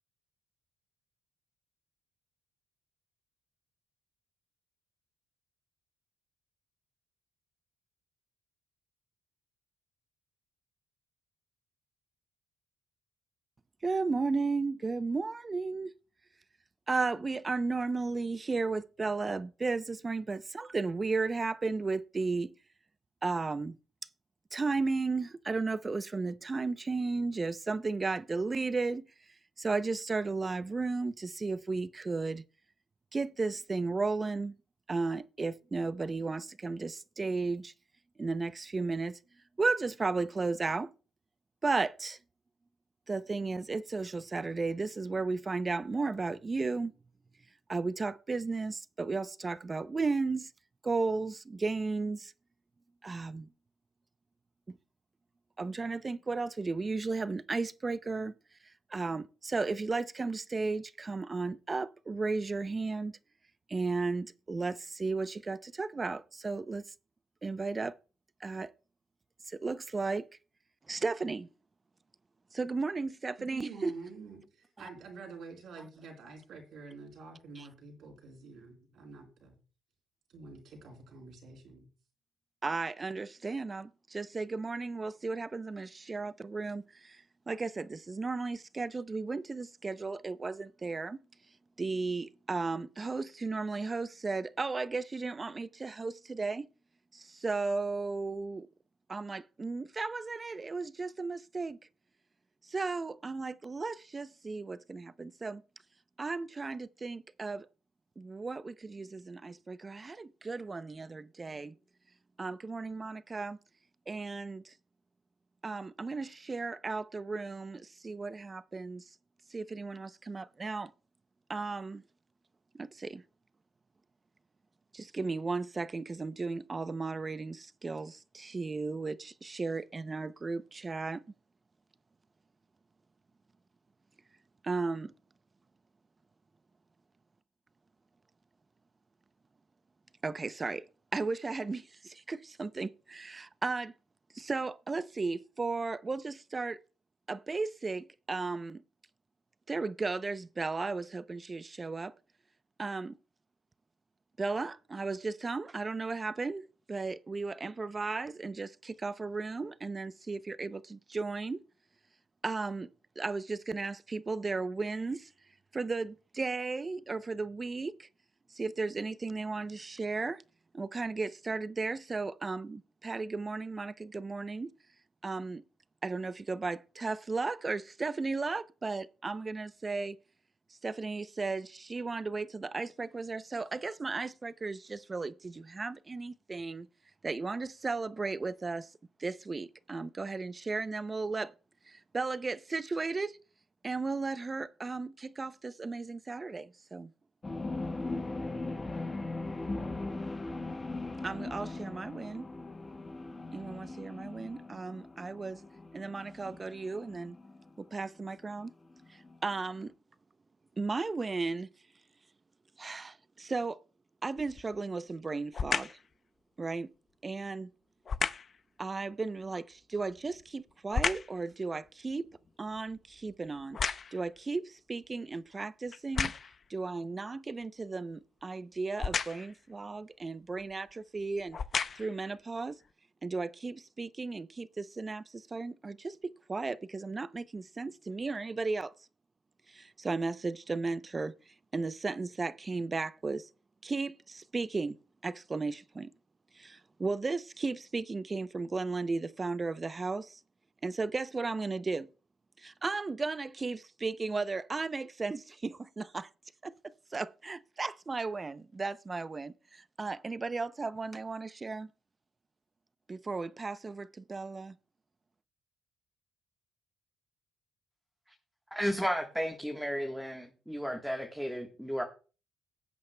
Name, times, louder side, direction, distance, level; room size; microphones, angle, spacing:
voice 1, 13.8-15.9 16.9-22.5 23.2-23.8 24.5-29.1 29.6-32.4 33.1-34.5 34.9-37.7 38.2-39.2 39.6-40.9 41.6-42.2 43.1-46.9 47.7-50.5 50.8-52.3 53.0-53.5 54.7-54.8 55.6-58.3 58.9-63.1 63.7-66.9 67.4-68.0 68.4-68.7 69.5-70.3 70.9-71.5 72.5-73.9 74.8-74.9 77.6-77.7 82.6-91.2 91.8-96.7 97.1-98.7 99.1-101.8 102.6-105.6 106.2-107.7 108.2-111.8 112.4-113.6 114.1-114.7 115.6-119.0 119.5-120.9 121.5-122.0 122.8-123.2 124.9-131.2 134.6-135.1 140.2-140.8 141.1-143.9 144.3-146.8 147.3-148.8 149.7-152.1 152.8-153.2 154.4-161.6 162.4-162.9 163.2-165.3 165.7-168.1 168.5-170.4 170.7-174.7 175.2-175.6 176.0-180.2 180.8-186.9 187.2-188.9 189.2-191.5 191.9-193.4 193.8-197.1 201.2-202.5 203.5-205.6 205.9-207.4 207.8-208.7 209.1-209.9 210.8-211.7 212.8-213.8 214.2-216.0 216.6-216.9 217.2-217.7 218.8-222.3 222.6-223.8 224.1-226.3 226.7-231.6 232.0-232.8 233.2-238.9 239.7-243.5 243.8-246.1 246.5-250.4 250.8-252.1 252.6-256.3 256.6-256.7 257.1-261.9 263.1-264.8, right 3 dB, 30° right, 0.5 m, -35 dB
voice 2, 73.4-79.6 80.3-81.9, right 4 dB, 70° right, 4.1 m, -48 dB
sound 1, 197.4-209.4, left 2 dB, 25° left, 1.1 m, -39 dB
sound 2, 214.4-214.8 215.5-216.1 218.1-218.6 220.0-221.4 221.9-224.4 225.0-225.1 225.9-226.6 229.0-229.6 230.6-230.7 231.4-232.2 232.8-232.9, left 5 dB, 45° left, 0.5 m, -34 dB
voice 3, 268.7-272.0, equal, ahead, 1.3 m, -33 dB
19.0 x 8.5 x 2.2 m
cardioid pair, 90°, 0 cm